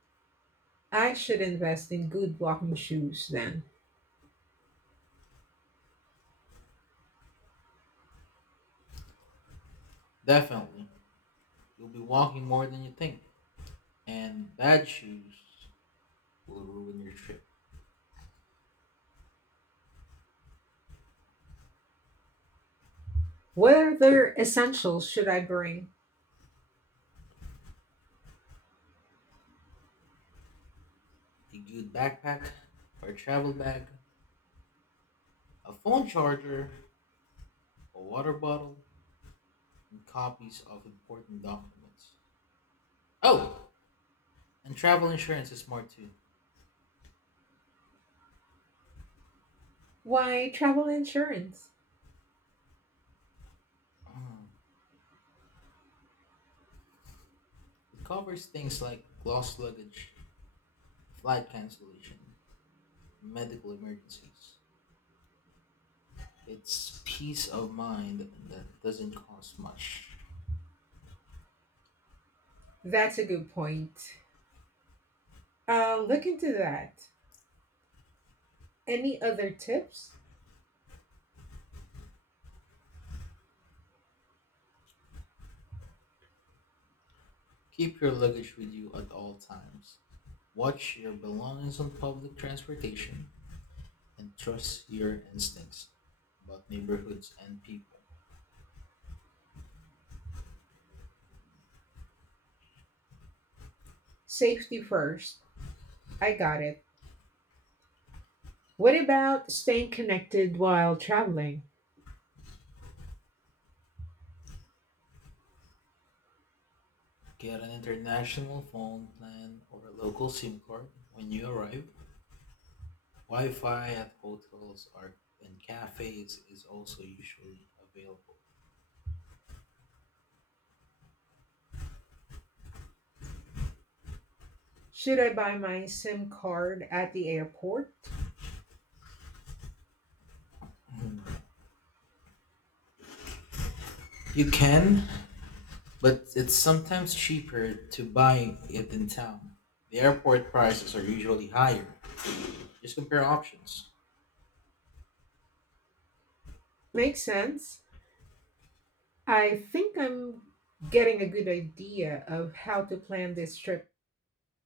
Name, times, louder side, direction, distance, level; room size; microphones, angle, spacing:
voice 1, 0.9-3.6 23.6-25.9 50.0-51.5 72.8-74.2 75.7-76.9 78.9-80.1 104.3-105.3 106.2-106.7 108.8-111.6 134.9-137.8 156.9-157.7 159.3-160.4 160.8-163.8, right 2 dB, 10° right, 0.4 m, -28 dB
voice 2, 10.2-10.8 11.8-13.2 13.6-13.7 14.1-15.3 16.5-17.4 31.5-32.6 33.0-33.9 35.6-36.8 37.9-38.7 40.1-41.7 43.2-43.7 44.6-46.1 54.1-54.4 58.1-59.0 59.2-60.1 61.2-62.0 63.2-64.2 66.2-70.1 83.1-83.2 87.8-89.7 90.6-93.3 94.2-95.8 96.4-97.8 105.6-105.7 112.8-112.9 117.4-120.9 121.1-121.8 123.3-125.1 125.4-126.2 126.7-127.6 128.0-128.2 131.7-131.9 133.2-133.7 134.1-134.2 138.1-138.6 140.9-141.4 143.0-149.5 149.9-153.8 160.8-160.9, left 4 dB, 70° left, 0.5 m, -31 dB
2.6 x 2.2 x 2.5 m
head